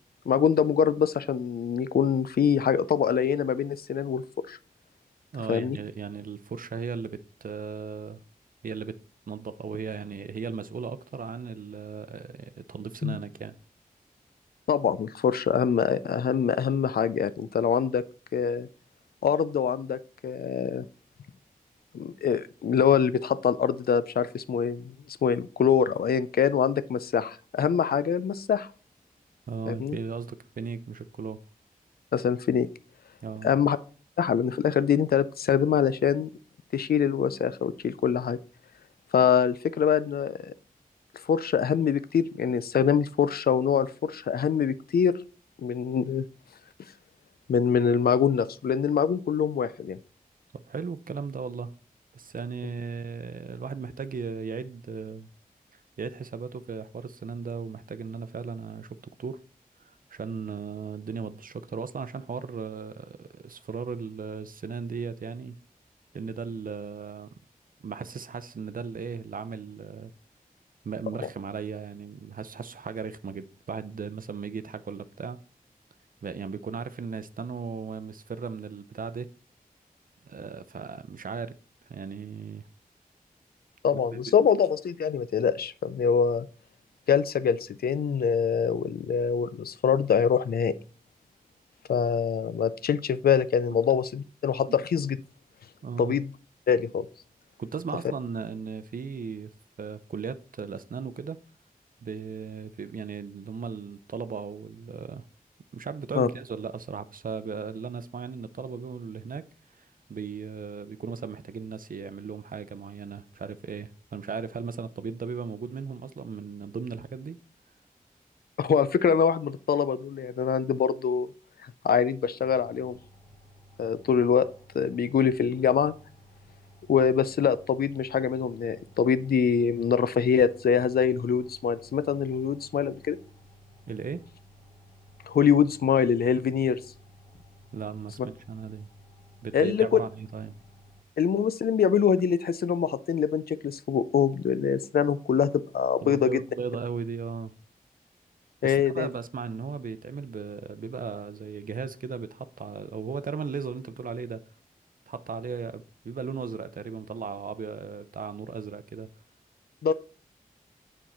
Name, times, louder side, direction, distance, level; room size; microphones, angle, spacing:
voice 1, 0.3-4.6 5.5-5.8 13.0-13.2 14.7-18.0 18.3-18.7 19.2-20.9 21.9-24.9 25.2-28.7 29.7-30.0 32.1-32.7 33.4-33.8 34.2-36.3 36.7-38.4 39.1-40.5 41.3-45.2 45.6-46.3 47.5-50.0 83.8-86.5 87.1-90.7 91.9-95.2 96.0-96.3 96.7-97.1 106.1-106.3 118.6-121.3 121.6-123.0 123.8-124.5 124.7-125.9 126.9-133.2 135.3-136.8 139.5-140.0 141.2-146.4 148.6-149.1 159.8-159.9, left 7 dB, 90° left, 0.4 m, -24 dB
voice 2, 5.3-8.2 8.6-9.0 9.3-13.6 29.5-31.4 33.2-33.5 50.5-51.7 52.1-55.3 55.7-59.4 59.8-65.6 66.1-67.3 67.8-70.1 70.8-75.4 76.2-79.3 80.2-81.6 81.9-82.7 84.1-84.2 93.7-93.8 94.6-94.8 95.8-96.2 97.6-99.5 99.8-101.4 102.0-105.3 105.7-109.4 109.7-117.4 133.9-134.2 137.7-138.9 139.4-140.5 146.0-147.5 148.6-154.4 155.1-159.1, right 5 dB, 65° right, 0.5 m, -36 dB
sound 1, 122.4-141.0, equal, 35° left, 1.6 m, -55 dB
7.1 x 4.4 x 4.3 m
cardioid pair, 50°, 15 cm